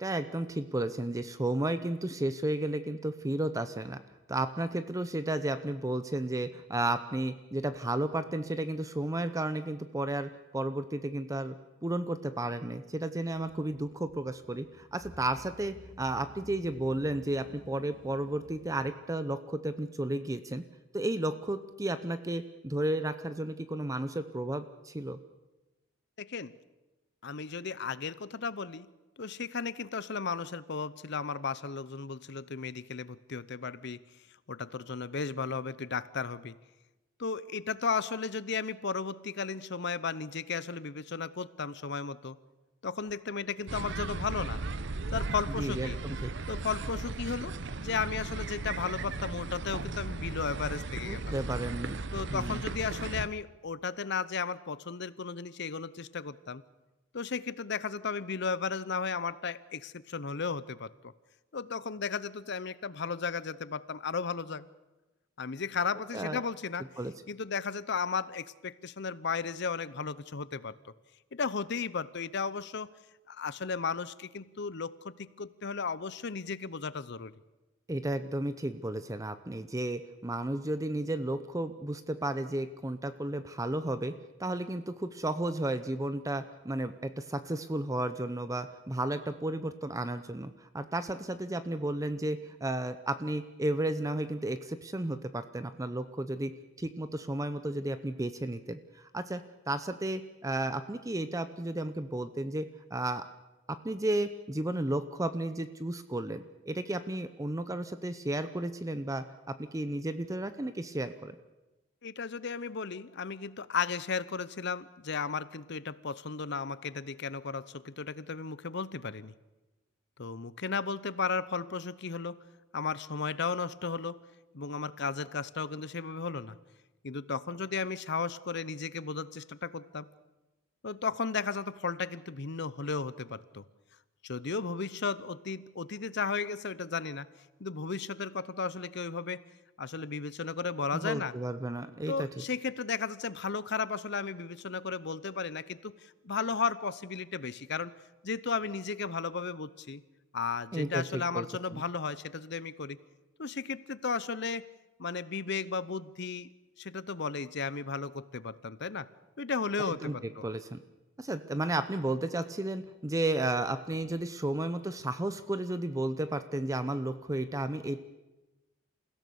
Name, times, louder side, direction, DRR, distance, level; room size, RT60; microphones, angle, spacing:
voice 1, 0.0-4.0 4.3-11.5 11.8-20.6 20.9-25.2 45.6-46.3 51.1-52.0 52.3-52.6 66.1-66.4 67.0-67.1 77.9-84.1 84.4-96.5 96.8-99.4 99.7-102.7 102.9-103.2 103.8-111.4 140.9-142.3 150.7-151.5 151.7-151.8 159.9-160.1 160.4-160.8 161.2-168.0, right 1 dB, 15° right, 11 dB, 0.7 m, -33 dB
sound 1, 13.5-18.9, equal, 45° left, 2.3 m, -54 dB
voice 2, 26.2-26.6 27.2-28.9 29.2-34.0 34.5-36.6 37.2-42.4 42.8-44.6 45.1-46.0 46.5-47.5 47.8-51.4 52.1-56.6 57.1-61.1 61.5-64.7 65.4-66.9 67.3-70.9 71.3-72.9 73.3-77.3 112.0-119.3 120.2-122.4 122.7-124.2 124.5-126.6 127.0-130.1 130.8-133.6 134.2-137.3 137.6-139.4 139.8-141.3 142.1-147.9 148.2-150.0 150.3-153.0 153.4-154.6 155.0-156.5 156.8-159.1 159.4-160.4, left 5 dB, 60° left, 17 dB, 0.8 m, -34 dB
sound 2, 43.7-53.3, right 3 dB, 65° right, 0.8 m, -36 dB
28.0 x 16.0 x 7.0 m, 1.1 s
head